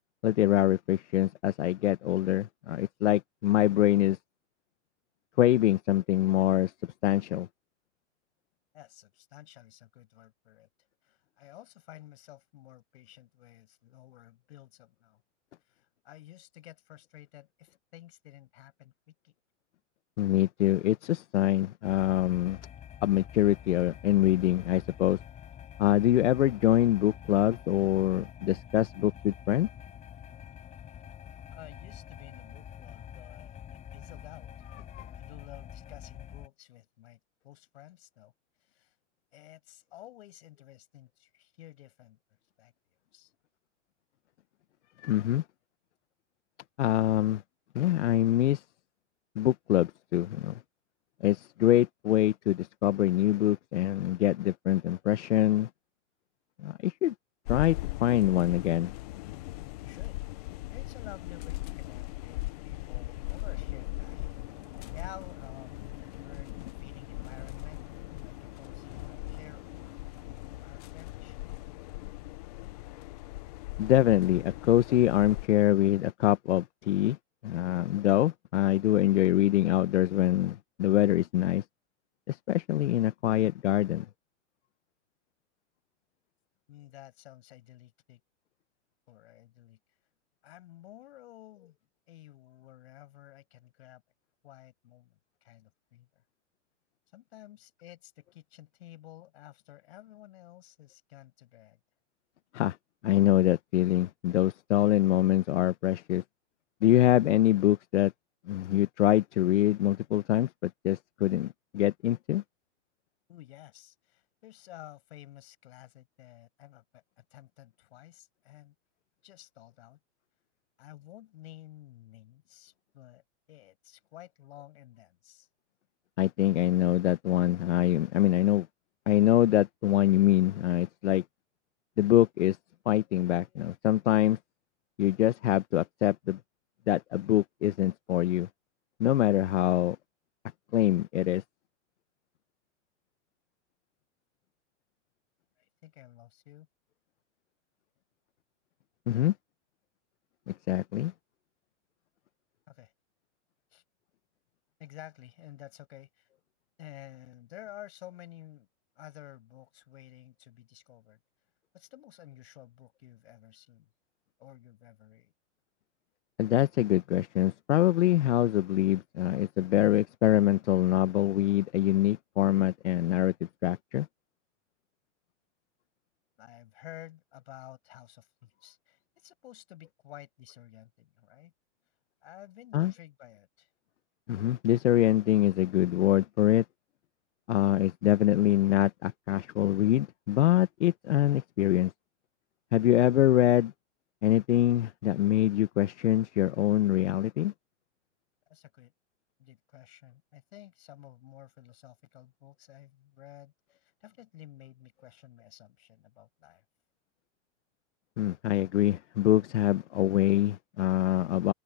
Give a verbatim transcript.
literary fictions as I get older. Uh, it's like my brain is craving something more substantial. Yes, substantial is a good word for it. I also find myself more patient with slower builds up now. I used to get frustrated if things didn't happen quickly. Me too. It's a sign um, of maturity uh, in reading, I suppose. Uh, do you ever join book clubs or discuss books with friends? I used to be in a book club, but it fizzled out. I do love discussing books with my close friends, though. It's always interesting to hear different perspectives. Mm-hmm. Um, yeah, I miss book clubs too. You know, it's great way to discover new books and get different impression. Uh, I should try to find one again. You should. It's a lovely way to connect with people over a shared passion. Yeah, um, preferred feeling environment, like a cozy armchair or park bench. Definitely a cozy armchair with a cup of tea. Um, though I do enjoy reading outdoors when the weather is nice, especially in a quiet garden. Mm, that sounds idyllic or idyllic. I'm more of a wherever I can grab a quiet moment kind of reader. Sometimes it's the kitchen table after everyone else has gone to bed. Ha! I know that feeling. Those stolen moments are precious. Do you have any books that mm, you tried to read multiple times but just couldn't get into? Oh, yes. There's a famous classic that I've ap- attempted twice and just stalled out. I won't name names, but it's quite long and dense. I think I know that one. I I mean I know I know that one you mean. Uh, it's like the book is fighting back. You know, sometimes you just have to accept the, that a book isn't for you, no matter how acclaimed it is. I think I lost you. Mm-hmm. Exactly. Okay, exactly, and that's okay. And there are so many other books waiting to be discovered. What's the most unusual book you've ever seen or you've ever read? And that's a good question. It's probably House of Leaves. Uh, it's a very experimental novel with a unique format and narrative structure. I've heard about House of Leaves. It's supposed to be quite disorienting, right? I've been Huh? intrigued by it. Hmm. Disorienting is a good word for it. Uh, it's definitely not a casual read, but it's an experience. Have you ever read anything that made you question your own reality? That's a great, good question. I think some of more philosophical books I've read definitely made me question my assumption about life. Hmm, I agree. Books have a way uh, of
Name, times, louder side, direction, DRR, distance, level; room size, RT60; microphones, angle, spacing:
voice 1, 0.2-4.2 5.4-6.7 7.0-7.5 20.2-22.6 23.0-25.2 25.8-29.7 34.9-35.0 45.0-45.4 46.8-47.4 47.7-48.6 49.3-50.6 51.2-55.7 56.6-57.1 57.5-58.9 73.8-77.2 77.4-81.6 82.3-84.1 102.5-102.8 103.0-106.2 106.8-108.1 108.5-112.4 126.2-128.7 129.1-131.2 132.0-132.6 132.9-134.4 135.0-136.4 136.9-138.5 139.0-140.0 140.7-141.4 149.1-149.3 150.5-151.1 166.4-173.3 173.6-174.1 182.7-182.9 184.3-186.6 187.5-191.9 192.7-193.7 194.2-197.5 208.2-211.5, left 13 dB, 80° left, 1.2 m, -25 dB
voice 2, 8.7-10.7 11.0-15.2 15.7-19.3 31.5-34.5 35.2-38.3 38.6-38.9 39.3-42.2 42.6-42.7 43.1-43.3 59.8-60.2 60.7-64.4 64.9-65.7 66.0-67.8 68.2-70.0 70.6-71.4 86.7-88.2 89.1-89.8 90.4-91.8 92.1-94.0 94.4-96.1 97.1-101.8 113.3-118.7 119.2-120.0 120.8-123.2 123.5-125.5 133.0-133.6 145.6-146.7 152.7-152.9 153.7-153.8 154.8-156.3 156.8-158.7 159.0-161.2 161.7-163.9 164.4-165.3 176.4-181.5 182.2-183.7 198.5-198.9 199.4-206.6, left 15 dB, 60° left, 6.4 m, -52 dB
sound 1, 21.8-36.5, left 9 dB, 20° left, 7.2 m, -47 dB
sound 2, 57.5-75.5, left 19 dB, 35° left, 0.5 m, -39 dB
open air
supercardioid pair, 155°, 35 cm